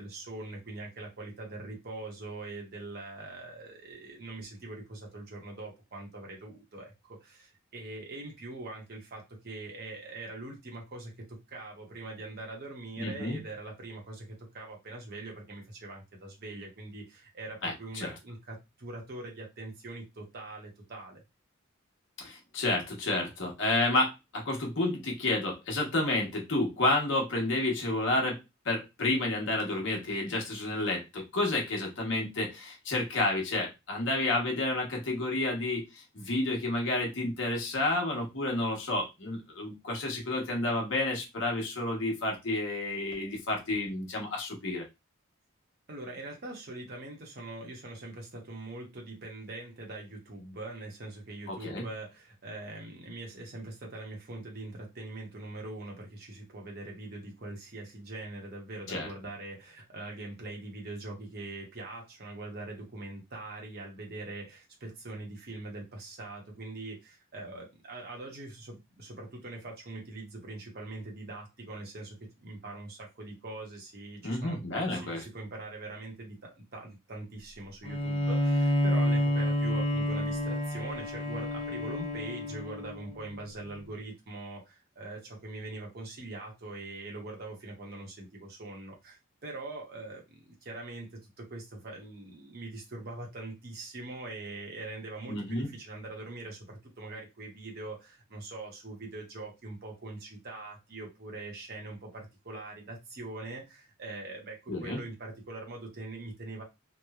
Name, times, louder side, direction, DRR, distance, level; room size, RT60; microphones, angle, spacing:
voice 1, 0.0-21.2 45.9-74.6 74.8-91.1 91.4-106.6, right 2 dB, 50° right, 0 dB, 0.8 m, -42 dB
voice 2, 13.0-13.4 17.6-18.1 22.2-28.4 28.6-35.8 36.1-44.9 51.5-51.8 58.9-59.1 74.2-75.2 95.3-95.7 104.7-105.0, left 2 dB, 60° left, 0 dB, 0.9 m, -30 dB
Bowed string instrument, 77.8-83.3, left 1 dB, 25° left, 0.5 m, -29 dB
3.0 x 2.1 x 2.3 m, 0.22 s
head